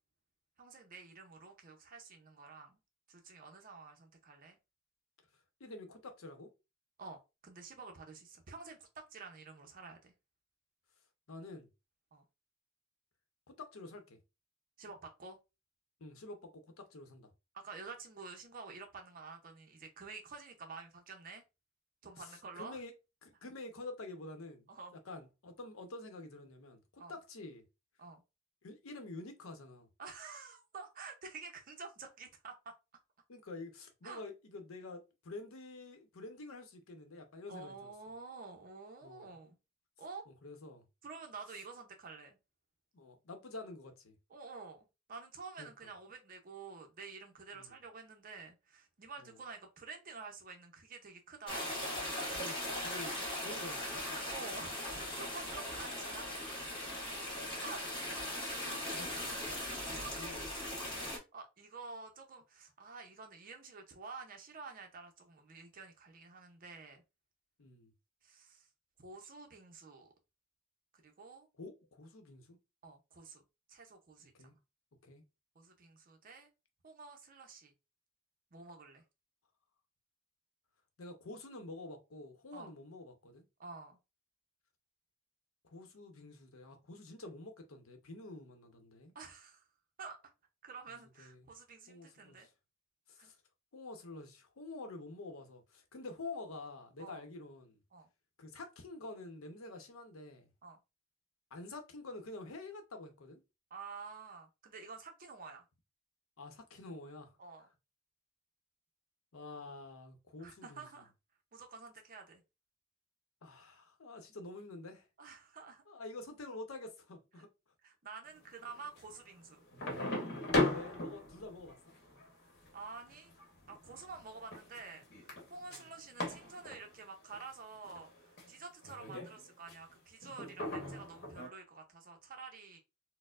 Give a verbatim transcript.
평생 내 이름으로 계속 살 수 있는 거랑 둘 중에 어느 상황을 선택할래? 이름이 코딱지라고? 어, 근데 십억을 받을 수 있어. 평생 코딱지라는 이름으로 살아야 돼. 나는 어, 코딱지로 살게. 십억 받고. 응, 십억 받고 코딱지로 산다. 아까 여자친구 신고하고 일억 받는 건 안 하더니 이제 금액이 커지니까 마음이 바뀌었네? 돈 받는 걸로? 금액이, 그, 금액이 커졌다기보다는 어, 약간 어떤, 어떤 생각이 들었냐면, 어, 코딱지, 어. 유- 이름이 유니크 하잖아. 되게 긍정적이다. 그러니까 이, 뭔가 이거 내가 브랜드, 브랜딩을 할 수 있겠는데? 약간 이런 어, 생각이 들었어. 어, 어, 어? 어, 그래서, 그러면 나도 이거 선택할래. 어, 나쁘지 않은 것 같지. 어, 어. 나는 처음에는 그러니까, 그냥 오백 내고 내 이름 그대로 음, 살려고 했는데 네 말 듣고 어, 나니까 브랜딩을 할 수가 있는 그게 되게 크다. 그런, 그런, 그런 거였는데? 어, 조금 그렇긴 하지. 아, 이거 조금, 아, 이거는 이 음식을 좋아하냐, 싫어하냐에 따라 조금 의견이 갈리긴 하는데, 음, 고수 빙수, 그리고, 고, 고수 빙수? 어, 고수. 채소 고수 오케이, 있잖아. 오케이. 고수 빙수 대 홍어 슬러시. 뭐 먹을래? 내가 고수는 먹어봤고, 홍어는 어, 못 먹어봤거든? 어. 고수 빙수대. 아, 고수 진짜 못 먹겠던데. 비누 맛 나던데. 그러면 빙수대, 고수 빙수 홍어 힘들 텐데. 슬러시. 홍어 슬러시. 홍어를 못 먹어봐서. 근데 홍어가 내가 어, 알기론 어, 그 삭힌 거는 냄새가 심한데, 어. 안 삭힌 거는 그냥 회 같다고 했거든? 아, 근데 이건 삭힌 홍어야. 아, 삭힌 홍어야? 어. 와, 고수 빙수. 무조건 선택해야 돼. 아, 아, 진짜 너무 힘든데? 아, 이거 선택을 못 하겠어. 나는 그나마 고수 빙수. 왜? 너가 둘 다 먹어봤어? 아니, 아, 고수만 먹어봤는데, 홍어 슬러시는 생선을 이렇게 막 갈아서 디저트처럼 아, 이게? 만들었을 거 아니야. 그 비주얼이랑 냄새가 너무 별로일 것 같아서 차라리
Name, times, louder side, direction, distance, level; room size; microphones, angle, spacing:
voice 1, 0.6-2.8 3.1-4.6 7.0-10.1 12.1-12.3 14.8-15.4 17.5-21.4 22.0-22.8 24.7-25.0 27.0-27.1 28.0-28.2 30.0-32.7 34.0-34.2 37.4-39.6 40.0-40.2 41.0-42.4 44.3-51.8 53.1-53.3 54.2-54.9 55.2-56.3 57.6-57.8 58.3-59.2 59.9-60.5 61.3-67.0 68.2-68.7 69.0-70.1 71.0-71.5 72.8-73.4 73.7-74.3 75.6-76.5 76.8-77.7 78.5-79.0 82.5-82.7 83.6-84.0 89.1-89.6 90.0-90.2 90.6-92.5 93.2-93.3 97.0-97.2 97.9-98.1 100.6-100.8 103.7-105.6 107.4-107.7 110.4-111.1 111.5-112.4 115.2-115.8 117.4-117.5 117.8-119.6 122.7-123.3 123.7-132.8, right 4 dB, 45° right, 0.6 m, -49 dB
voice 2, 5.6-6.5 11.3-11.7 13.5-14.2 16.0-17.3 22.2-22.9 23.2-24.7 25.1-27.6 28.6-29.9 33.3-37.9 39.0-39.4 40.3-40.8 42.9-44.1 45.6-45.7 47.5-47.7 49.2-49.3 52.4-54.0 57.6-57.7 58.6-59.4 59.9-60.8 67.6-67.9 71.6-72.6 74.3-74.6 75.0-75.2 81.0-83.4 85.6-89.1 91.2-91.5 91.9-92.5 93.1-93.4 93.7-97.8 98.4-100.5 101.5-103.4 106.4-107.4 109.3-110.8 113.4-115.1 115.9-117.5 120.5-121.8 125.7-125.8, left 2 dB, 85° left, 0.7 m, -48 dB
sound 1, 51.5-61.2, left 1 dB, 25° left, 1.5 m, -39 dB
sound 2, 118.7-119.2 119.7-127.0 127.2-127.4 127.8-128.5 128.8-129.9 130.2-131.5, left 2 dB, 50° left, 1.0 m, -38 dB
4.2 x 2.0 x 2.4 m
head